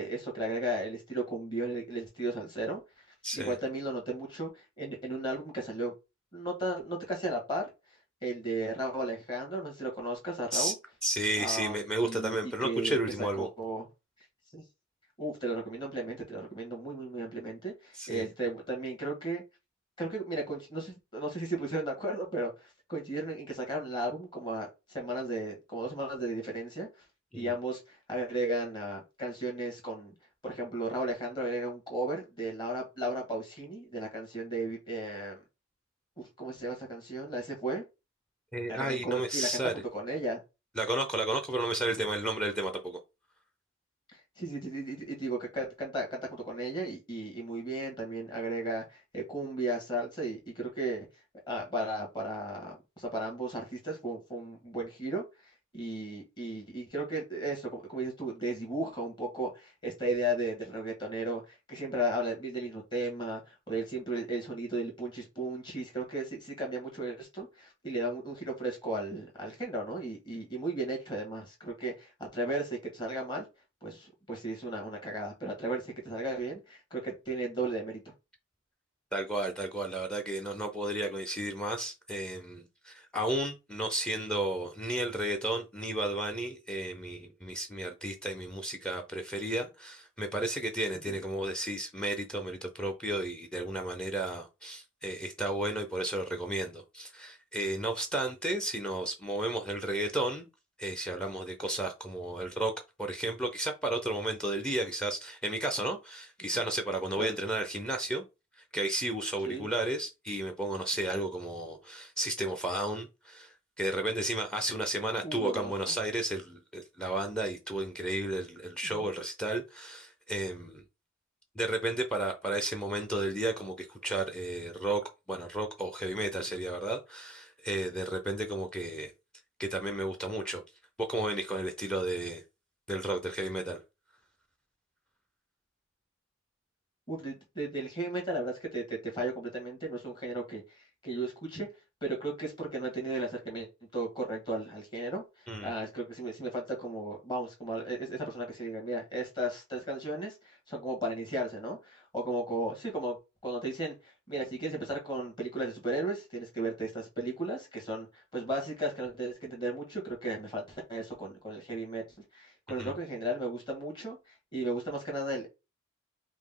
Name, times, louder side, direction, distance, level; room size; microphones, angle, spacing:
voice 1, 0.0-2.8 3.3-5.9 6.3-7.7 8.2-10.7 11.4-13.9 14.5-14.6 15.2-19.4 20.0-26.9 27.3-30.1 30.4-35.4 36.2-37.8 38.7-39.6 39.9-40.4 44.1-51.1 51.5-55.2 55.7-73.5 73.8-78.0 90.9-91.2 107.2-107.3 109.4-109.7 115.2-115.7 118.8-119.1 137.1-141.7 142.0-153.2 153.4-162.0 162.3-165.5, right 1 dB, 20° left, 1.5 m, -35 dB
voice 2, 3.2-3.6 10.5-10.7 11.0-13.5 17.9-18.2 27.3-27.5 38.5-39.7 40.8-43.0 79.1-100.5 100.8-102.7 103.0-108.2 108.7-120.8 121.6-125.0 125.3-129.1 129.6-130.6 131.0-132.4 132.9-133.8 145.5-145.7 162.8-162.9, right 1 dB, 5° left, 0.5 m, -33 dB
5.1 x 2.1 x 3.7 m
head